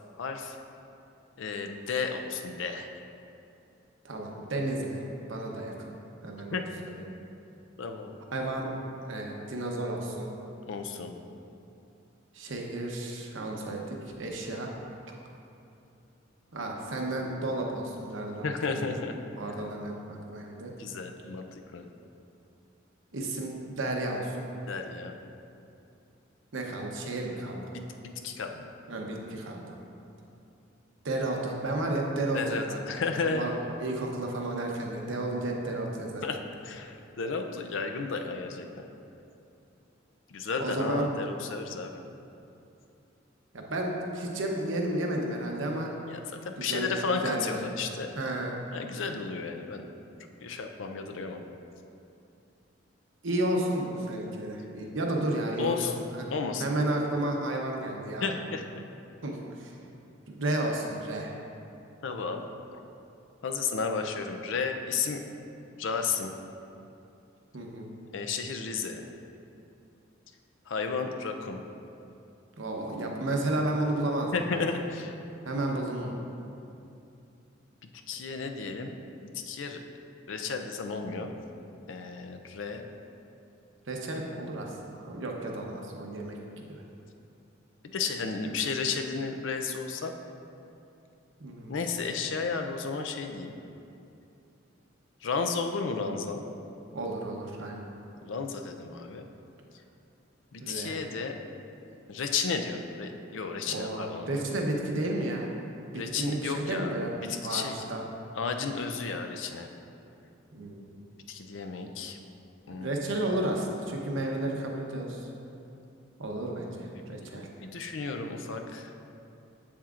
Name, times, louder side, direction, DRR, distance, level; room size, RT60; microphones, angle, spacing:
voice 1, 0.2-0.6 1.4-2.9 6.5-6.6 7.8-8.2 10.7-11.2 18.4-19.1 20.8-21.9 24.7-25.2 27.7-27.8 28.2-28.7 32.3-33.5 36.2-36.4 36.6-38.8 40.3-42.0 46.1-48.1 48.7-49.8 50.4-51.4 55.6-55.9 56.3-56.6 58.2-58.6 62.0-62.4 63.4-65.2 65.8-66.3 68.1-69.1 70.7-71.6 74.3-75.2 78.1-79.0 79.3-79.8 80.3-81.3 81.9-82.8 87.9-90.1 91.7-93.5 95.2-96.4 98.2-99.2 100.5-101.4 102.1-104.4 105.9-107.8 108.3-109.7 111.3-112.2 112.7-113.0 117.0-118.9, left 5 dB, 70° left, 5 dB, 0.5 m, -33 dB
voice 2, 4.0-5.0 5.3-5.9 6.2-7.1 8.3-8.7 9.0-10.3 12.3-14.7 16.5-18.5 18.8-19.0 19.4-20.7 23.1-24.4 26.5-27.7 28.9-29.7 31.0-32.8 33.2-33.5 33.8-36.2 40.6-41.1 43.5-45.9 46.6-47.5 48.2-48.5 53.2-56.3 56.6-58.3 59.2-59.8 60.3-61.4 67.5-67.9 72.6-74.6 75.4-76.2 83.9-86.4 86.7-86.8 91.4-91.8 96.9-97.9 100.6-101.0 103.7-105.5 105.9-107.1 107.4-108.0 110.5-110.9 112.7-115.3 116.2-117.5, right 1 dB, 70° right, 0 dB, 0.8 m, -32 dB
7.5 x 7.1 x 2.5 m, 2.7 s
head